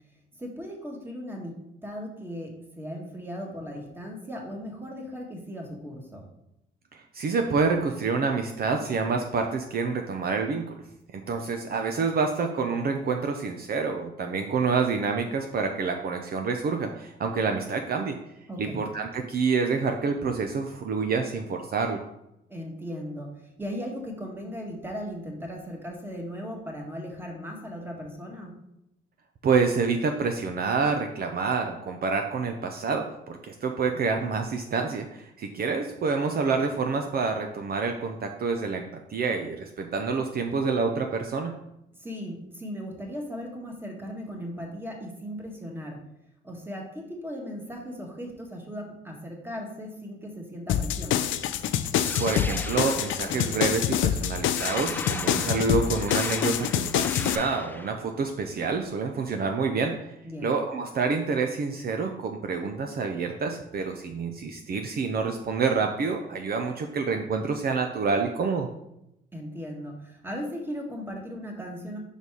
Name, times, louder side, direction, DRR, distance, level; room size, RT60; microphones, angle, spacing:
voice 1, 0.4-1.5 1.8-6.2 14.5-14.6 18.5-18.8 22.5-28.5 42.0-46.0 46.4-51.2 55.2-55.5 60.2-60.5 69.3-72.0, equal, 10° right, 2 dB, 1.4 m, -37 dB
voice 2, 6.9-10.8 11.1-18.2 18.6-22.0 29.4-41.5 52.2-60.2 60.4-68.7, right 4 dB, 50° right, 4 dB, 0.6 m, -27 dB
sound 1, 50.7-57.4, left 10 dB, 75° left, 0.4 m, -26 dB
sound 2, 51.9-57.9, left 2 dB, 10° left, 0.4 m, -38 dB
5.3 x 4.1 x 4.7 m, 0.84 s
cardioid pair, 90°, 20 cm